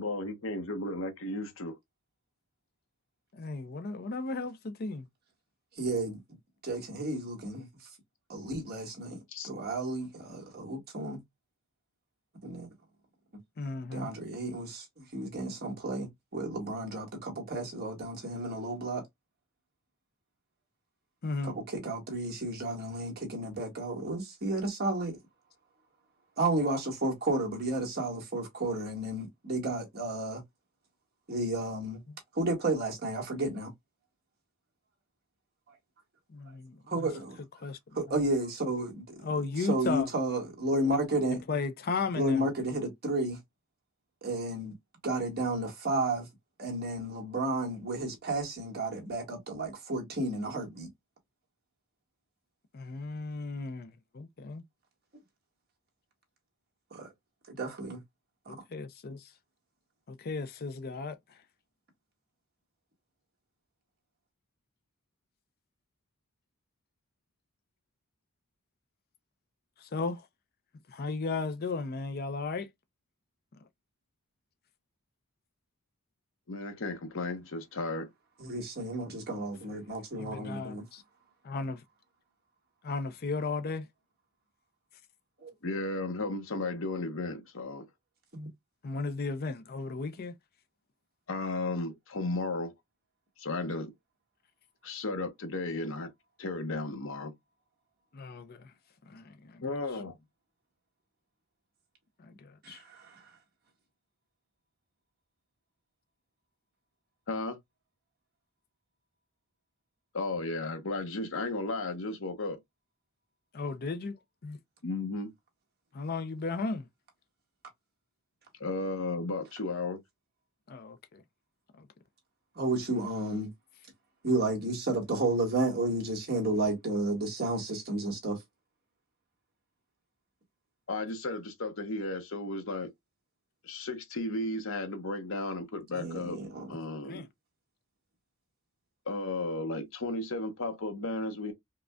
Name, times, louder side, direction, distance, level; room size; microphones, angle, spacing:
voice 1, 0.0-1.8 9.3-9.5 76.5-78.1 85.6-87.9 91.3-92.7 93.4-93.9 94.8-96.1 96.4-97.3 99.6-100.2 107.3-107.6 110.1-112.6 114.8-115.3 118.6-120.0 130.9-132.9 133.6-136.4 136.7-137.2 139.1-141.5, left 2 dB, 65° left, 0.9 m, -34 dB
voice 2, 3.3-5.1 13.6-14.1 21.2-21.5 36.3-37.1 37.6-37.7 39.2-40.1 41.5-42.5 52.7-54.6 58.5-59.3 60.1-61.2 69.8-70.2 70.9-72.7 80.1-81.0 81.4-81.8 82.8-83.9 88.8-90.3 98.1-98.7 99.1-99.6 102.2-102.8 113.5-114.2 114.4-114.6 115.9-116.9 120.7-121.2 121.8-121.9 137.1-137.3, left 4 dB, 45° left, 0.5 m, -35 dB
voice 3, 5.8-6.2 6.6-7.7 8.3-9.2 9.4-11.2 12.4-12.7 13.9-19.0 21.4-25.2 26.4-30.4 31.3-32.0 32.3-33.7 36.9-37.4 38.1-39.3 39.6-41.4 42.1-43.4 44.2-44.7 45.0-46.3 46.6-50.9 56.9-57.1 57.5-58.0 58.5-58.6 78.4-80.8 85.4-85.5 88.3-88.5 102.6-103.2 122.6-123.5 124.2-128.4 135.9-136.8, right 2 dB, 45° right, 1.6 m, -32 dB
4.8 x 2.3 x 2.2 m
head